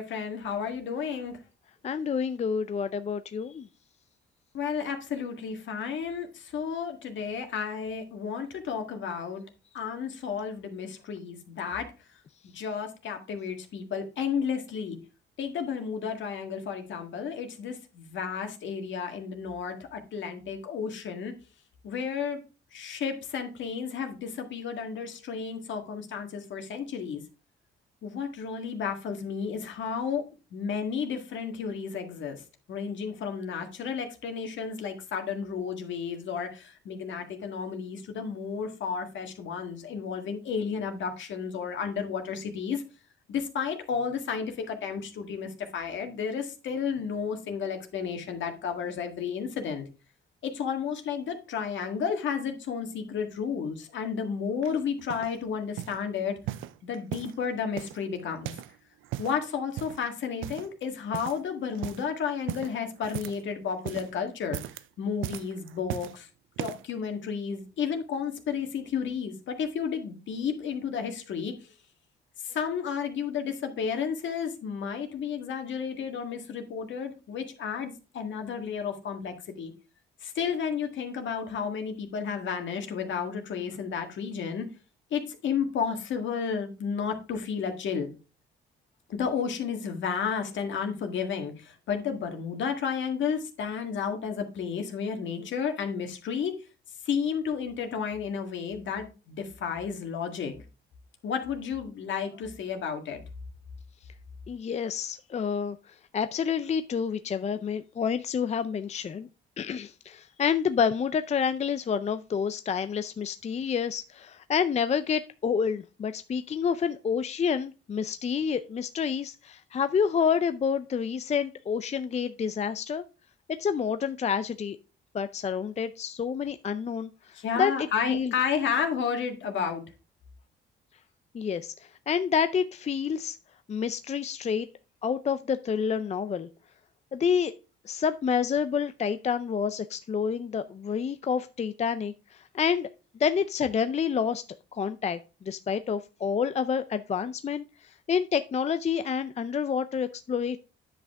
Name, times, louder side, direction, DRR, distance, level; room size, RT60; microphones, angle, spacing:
voice 1, 0.0-1.4 4.5-9.4 9.7-11.9 12.4-15.0 15.4-21.3 21.8-22.4 22.7-27.2 28.0-30.2 30.5-32.4 32.7-42.8 43.3-49.9 50.4-56.3 56.8-58.5 59.2-64.6 65.0-66.3 66.6-71.5 72.4-79.7 80.2-84.7 85.1-88.1 89.1-96.5 97.1-100.5 101.2-103.2 127.4-129.8, left 6 dB, 70° left, 5 dB, 1.7 m, -32 dB
voice 2, 1.8-3.7 104.5-109.3 109.6-123.0 123.6-124.8 125.1-128.3 131.3-133.4 133.7-134.7 135.0-136.5 137.1-137.5 137.8-142.9 143.2-144.4 144.7-150.6, left 7 dB, 35° left, 11 dB, 0.5 m, -28 dB
sound 1, 54.6-55.4 55.8-56.0 56.4-57.4 57.8-58.8 59.0-59.4 59.8-60.1 60.4-60.8 61.1-61.5 61.7-62.1 62.5-63.5 63.7-64.1 64.4-64.9 65.2-66.2 66.6-66.9 67.6-67.7, right 14 dB, 85° right, 0.5 m, -37 dB
9.7 x 5.5 x 3.5 m, 0.32 s
cardioid pair, 90°, 20 cm